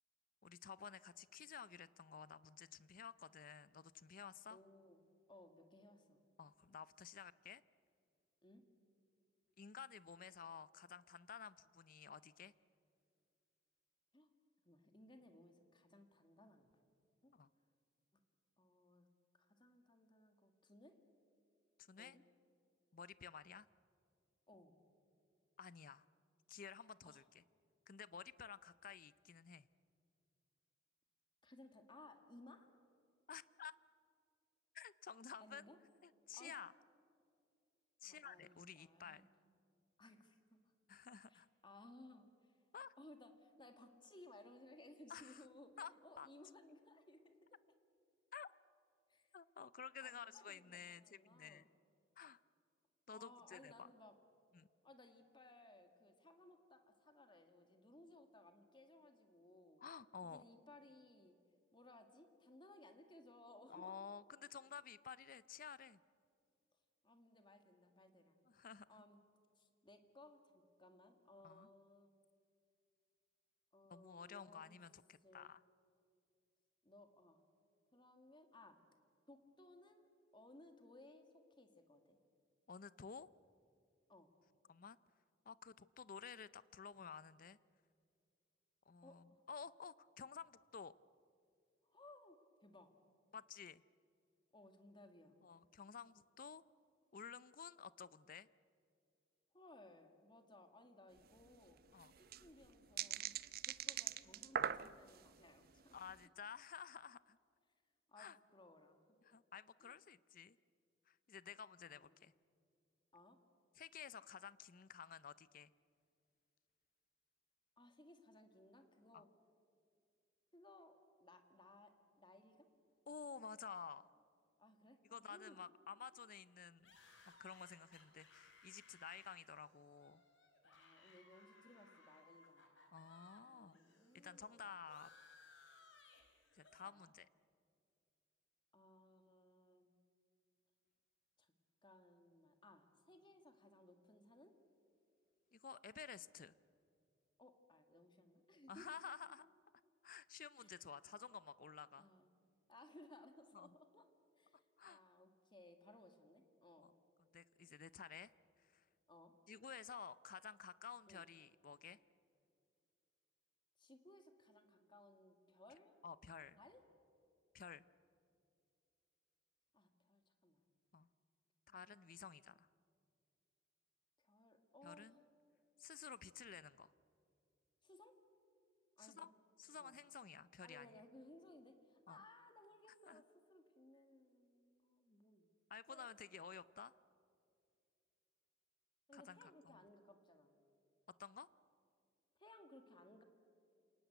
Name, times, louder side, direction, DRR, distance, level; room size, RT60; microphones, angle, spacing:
voice 1, 0.4-4.6 6.4-7.6 9.6-12.5 17.3-17.5 21.9-22.2 22.9-23.7 25.6-26.1 26.5-27.4 27.9-29.7 33.3-33.7 34.7-35.6 36.0-36.7 38.0-39.2 40.9-41.5 42.7-42.9 45.1-45.4 45.8-45.9 46.2-46.3 48.3-48.5 49.3-51.6 52.2-52.4 53.1-53.7 54.5-54.7 59.8-60.4 63.7-66.0 68.5-68.9 71.4-71.7 73.9-75.6 82.7-83.3 84.7-85.0 85.5-87.6 88.9-90.9 93.3-93.8 95.4-96.6 97.1-98.5 101.9-102.1 105.9-107.4 108.2-108.4 109.2-110.6 111.1-112.3 113.8-115.7 119.1-119.3 123.1-124.1 125.1-126.9 127.3-130.2 132.9-133.8 134.1-135.1 136.5-137.3 145.5-146.5 148.7-149.5 150.0-152.1 153.5-153.8 154.8-155.0 156.8-156.9 157.3-158.3 158.6-158.8 159.5-162.0 166.0-166.6 167.5-167.8 170.9-171.1 171.7-172.7 174.8-175.2 175.8-176.9 179.0-179.3 179.6-180.9 182.1-182.2 183.1-183.2 185.7-187.0 189.1-189.8 191.2-191.5, left 7 dB, 50° left, 18 dB, 0.5 m, -53 dB
voice 2, 4.5-5.0 5.3-6.2 8.4-8.6 14.1-14.3 14.6-16.7 17.2-17.3 18.6-19.1 19.3-21.0 22.0-22.2 24.5-24.8 27.0-27.3 31.4-32.7 35.4-35.8 36.3-36.6 38.0-39.3 40.0-40.6 41.3-42.6 43.0-47.4 49.1-49.3 50.0-51.7 53.1-54.2 54.8-59.8 60.2-61.4 61.7-64.0 67.0-68.4 68.9-69.2 69.6-72.1 73.7-74.8 75.2-75.5 76.8-77.4 77.9-78.8 79.3-82.2 84.1-84.3 89.0-89.4 91.8-93.0 94.5-95.4 99.5-101.8 102.1-103.4 103.7-106.0 108.1-109.0 109.8-110.0 111.9-112.4 113.1-113.4 117.8-119.3 120.5-122.7 124.6-125.6 130.6-132.7 133.4-134.6 136.8-137.1 138.7-139.9 141.4-141.5 141.8-144.5 147.4-148.9 150.6-150.7 152.0-152.3 152.7-154.1 154.4-156.9 159.1-159.3 161.1-161.2 163.8-166.0 166.6-166.8 169.7-170.6 171.7-171.8 174.2-175.2 177.8-178.2 179.0-179.3 179.7-180.0 180.6-185.5 185.9-186.1 189.1-190.6 192.4-193.2, left 2 dB, 25° left, 7 dB, 1.9 m, -63 dB
sound 1, 101.2-101.3 101.5-101.6 102.0-105.3 105.8-106.1, right 9 dB, 55° right, 0.6 m, -42 dB
sound 2, 126.8-133.4 133.7-136.9, left 4 dB, 85° left, 3.2 m, -66 dB
28.0 x 18.5 x 8.1 m, 2.4 s
head